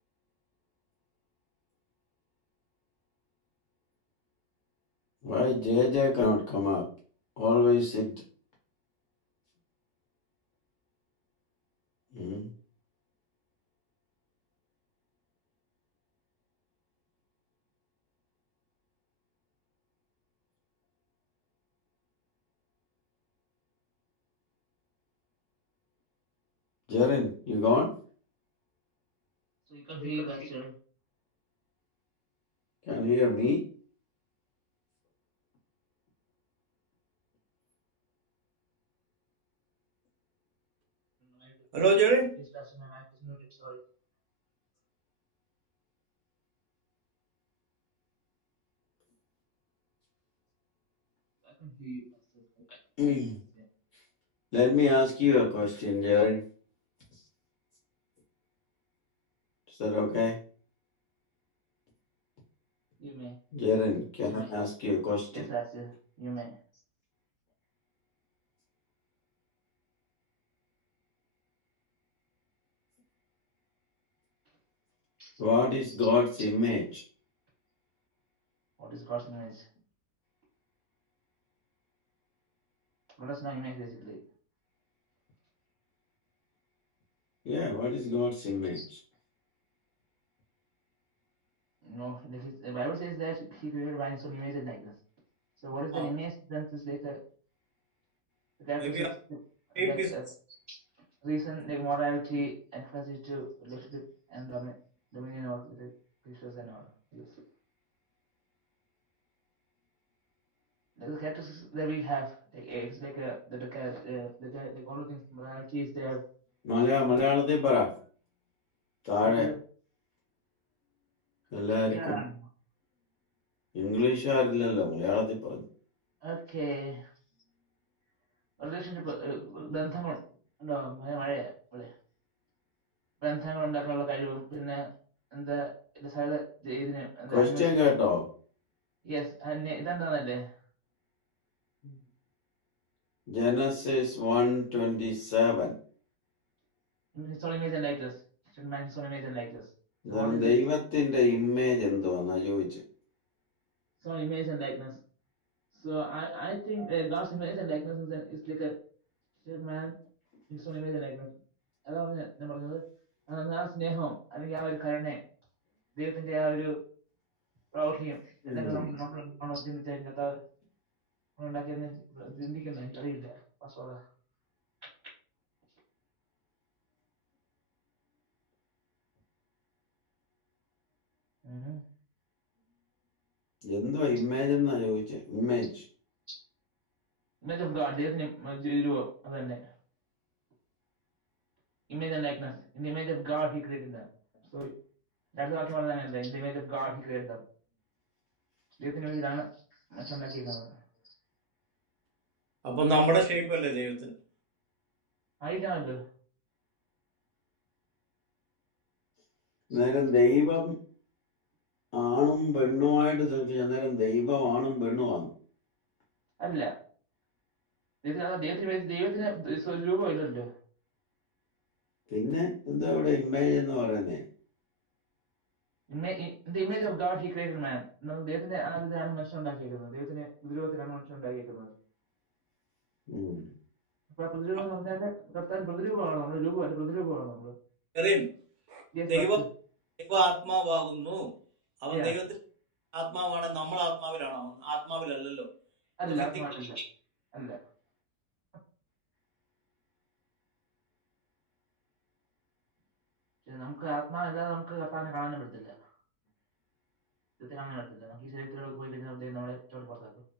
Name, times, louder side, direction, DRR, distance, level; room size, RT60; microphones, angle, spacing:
voice 1, 5.2-6.9 7.4-8.1 12.1-12.5 26.9-27.9 30.0-30.3 32.9-33.6 53.0-53.4 54.5-56.4 59.7-60.4 63.5-65.5 75.4-77.0 87.5-88.8 116.6-117.9 119.0-119.5 121.5-122.2 123.7-125.6 137.3-138.3 141.8-141.9 143.3-145.8 150.0-152.8 156.3-156.5 168.4-168.8 183.6-185.8 209.7-210.8 211.9-215.3 222.1-224.2 233.1-233.5, left 4 dB, 75° left, -3 dB, 0.7 m, -27 dB
voice 2, 29.7-30.7 41.4-41.5 42.5-43.8 51.4-52.0 63.0-63.3 65.3-66.6 75.2-75.3 78.8-79.6 83.2-84.2 88.7-88.8 91.8-94.9 95.6-97.2 98.6-99.4 99.8-100.2 100.7-100.8 101.2-104.0 104.3-104.7 105.1-105.9 106.2-107.3 111.0-116.2 119.2-119.6 121.8-122.4 126.2-127.1 128.6-130.3 130.6-131.9 133.2-134.9 135.3-137.7 139.0-140.5 147.1-148.2 148.5-149.7 150.1-150.5 154.0-155.0 155.7-158.7 159.4-160.0 160.5-161.3 161.8-162.8 163.3-165.2 166.0-166.8 167.7-168.2 168.4-170.4 171.4-174.1 174.8-174.9 181.4-181.8 186.3-186.4 187.4-189.7 191.9-194.1 194.5-194.7 195.3-197.4 198.8-199.5 199.9-200.8 205.4-206.1 216.4-216.8 218.0-220.6 225.9-231.7 233.5-233.6 234.2-237.6 238.9-239.5 241.9-242.1 246.0-246.8 247.3-247.6 253.5-255.9 257.4-260.2, right 3 dB, 40° right, -10 dB, 1.2 m, -35 dB
voice 3, 41.7-42.4 95.9-96.0 98.8-99.1 99.8-100.1 202.6-204.1 237.9-238.3 238.7-238.8 239.1-239.4 240.1-241.3 241.8-242.2 242.9-245.5 246.1-246.2, right 2 dB, 70° right, 3 dB, 1.0 m, -28 dB
2.8 x 2.1 x 2.4 m, 0.43 s
omnidirectional pair, 1.8 m